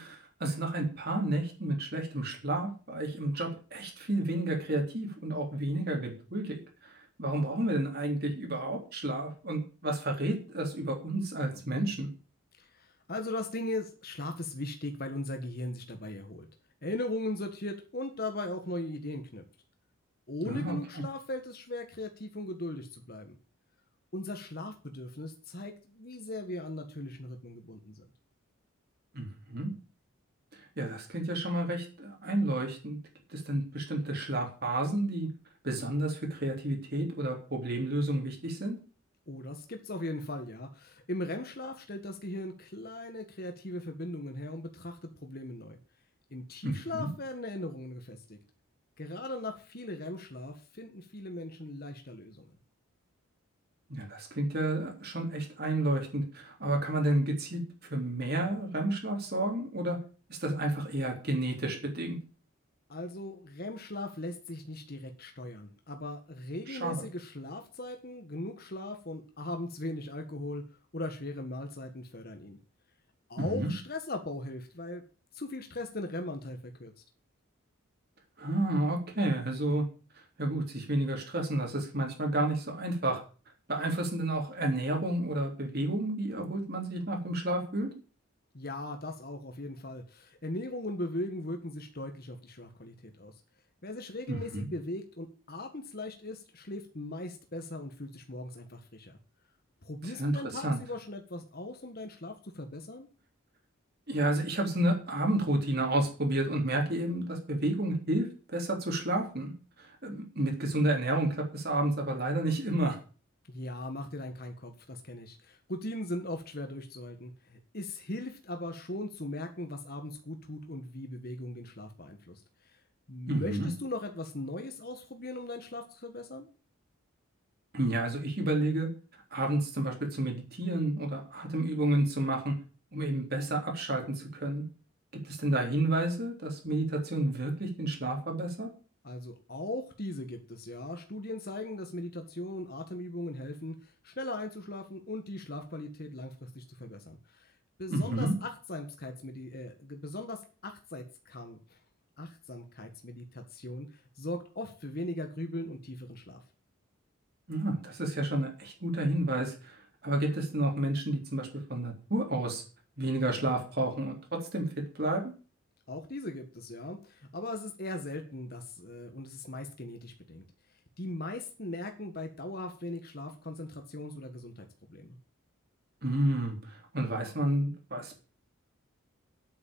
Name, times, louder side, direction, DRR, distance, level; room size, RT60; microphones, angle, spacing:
voice 1, 0.0-12.1 20.5-21.0 29.1-29.7 30.8-33.0 33.3-35.3 35.6-38.8 46.6-47.1 53.9-57.6 57.9-60.0 60.3-62.2 66.7-67.1 73.4-73.7 78.4-79.8 80.4-83.2 83.7-87.9 94.3-94.7 100.0-100.8 104.1-109.5 109.8-113.0 123.3-123.7 127.7-128.9 129.3-132.5 132.9-134.6 135.2-138.7 147.9-148.3 157.5-162.6 163.0-165.2 176.0-178.2, right 1 dB, 45° right, 1 dB, 3.6 m, -31 dB
voice 2, 12.6-16.5 16.8-19.4 20.3-23.4 24.1-28.1 39.3-45.8 46.3-48.4 49.0-52.5 62.9-70.6 70.9-72.6 73.3-75.0 75.3-76.9 88.5-93.3 93.8-99.2 99.8-103.1 113.5-122.8 123.1-126.5 139.0-147.5 147.8-151.8 152.2-156.4 165.9-170.4 171.0-175.2, left 1 dB, 45° left, 5 dB, 1.6 m, -39 dB
8.6 x 8.6 x 9.0 m, 0.36 s
head